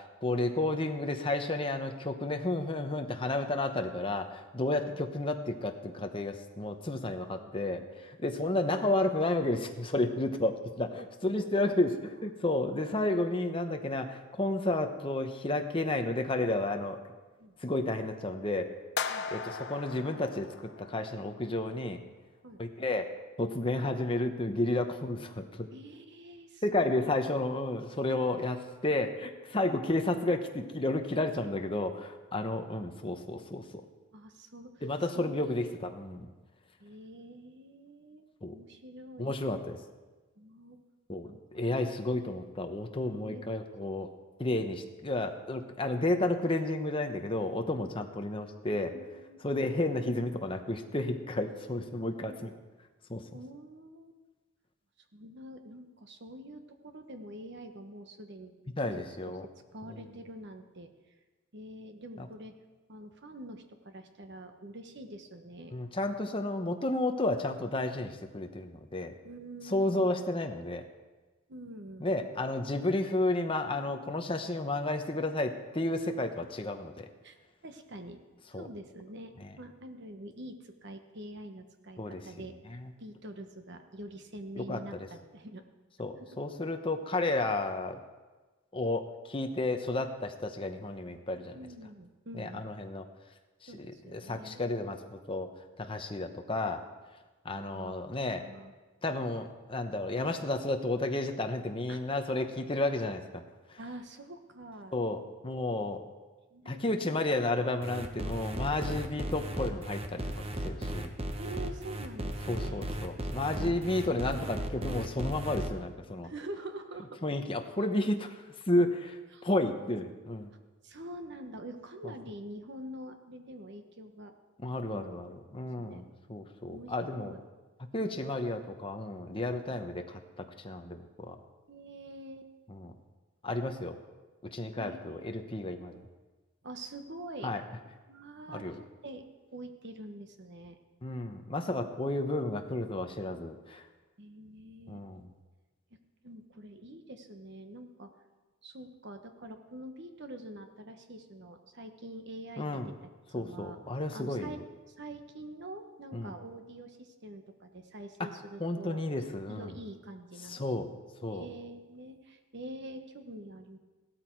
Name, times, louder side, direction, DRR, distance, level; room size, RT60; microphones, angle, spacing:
voice 1, 0.0-11.9 12.2-17.0 17.6-18.7 19.3-22.0 22.6-23.1 23.4-25.7 26.6-33.8 34.8-36.3 38.4-38.5 39.2-39.8 41.1-44.1 44.4-48.9 49.4-52.5 53.1-53.4 58.8-59.5 65.7-69.1 69.7-70.8 72.0-77.1 78.5-78.7 82.0-82.2 82.8-82.9 84.6-84.8 86.0-88.0 88.7-91.5 92.4-93.0 93.8-93.9 94.1-95.5 95.8-96.8 97.4-98.4 99.0-103.4 103.7-103.8 104.9-106.0 106.7-111.1 112.5-116.3 117.2-118.2 118.7-120.5 124.6-126.0 126.3-127.3 127.9-130.0 130.4-131.4 132.7-132.9 133.4-134.0 134.5-136.0 137.4-137.6 138.5-138.7 141.0-143.8 144.9-145.3 152.6-152.9 153.3-154.6 156.1-156.3 158.6-159.7 160.5-160.9 161.2-161.5, left 2 dB, 25° left, 5 dB, 0.9 m, -32 dB
voice 2, 7.2-8.0 11.3-11.8 17.4-17.6 19.1-19.2 22.4-22.6 25.7-26.6 26.9-27.0 34.1-34.8 35.1-35.6 36.8-39.3 40.4-40.8 41.2-41.6 43.1-43.6 48.8-49.4 51.7-52.6 53.3-54.2 55.1-58.5 58.8-60.9 61.5-62.5 62.9-65.8 69.2-70.0 71.5-72.2 77.2-77.4 77.6-78.2 78.5-82.6 83.0-85.6 86.2-86.4 91.5-92.7 93.7-94.6 97.5-98.7 101.9-102.0 103.8-105.0 106.5-107.1 111.0-111.1 111.4-112.9 113.5-114.0 114.3-114.4 116.2-117.2 117.8-117.9 119.3-119.4 120.8-124.3 124.8-125.2 125.5-126.0 126.7-127.4 128.1-128.2 129.6-129.8 131.7-132.5 134.8-136.1 136.6-137.5 138.1-140.8 144.2-145.1 145.9-148.1 148.6-153.8 154.1-154.6 154.9-159.0 159.5-160.9 161.3-163.8, right 1 dB, 50° right, 7 dB, 1.2 m, -46 dB
sound 1, 19.0-21.2, left 6 dB, 50° left, 0.8 m, -37 dB
sound 2, 107.8-115.7, right 1 dB, 25° right, 0.9 m, -36 dB
16.0 x 13.0 x 4.6 m, 1.2 s
head